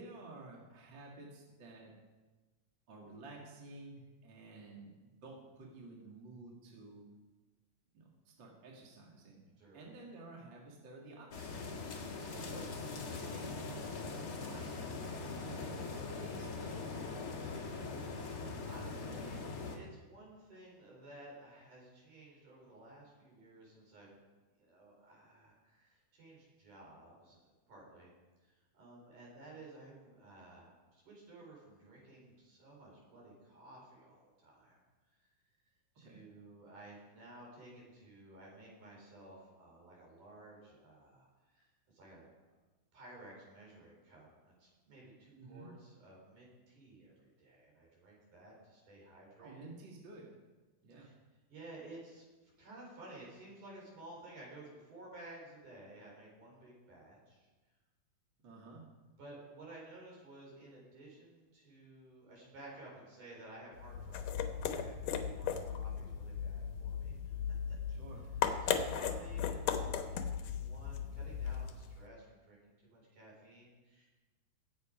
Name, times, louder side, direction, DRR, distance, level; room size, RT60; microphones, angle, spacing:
voice 1, 0.0-1.9 2.9-4.9 5.2-7.1 7.9-11.5 12.2-14.9 15.5-17.1 17.4-17.5 35.9-36.2 45.4-45.7 49.4-50.3 50.8-51.1 58.4-58.8 68.0-68.3, right 2 dB, 40° right, -2 dB, 2.4 m, -52 dB
voice 2, 9.6-9.9 18.6-24.1 24.6-28.1 28.4-34.8 36.0-41.3 41.5-42.2 42.9-49.7 50.9-51.1 51.5-57.5 59.2-67.8 68.4-72.6 72.8-74.1, right 2 dB, 65° right, -3 dB, 5.9 m, -55 dB
sound 1, 11.3-19.8, left 4 dB, 45° left, 2.1 m, -42 dB
sound 2, 63.8-72.0, left 8 dB, 75° left, 2.6 m, -37 dB
20.5 x 8.3 x 5.2 m, 1.2 s
omnidirectional pair, 3.8 m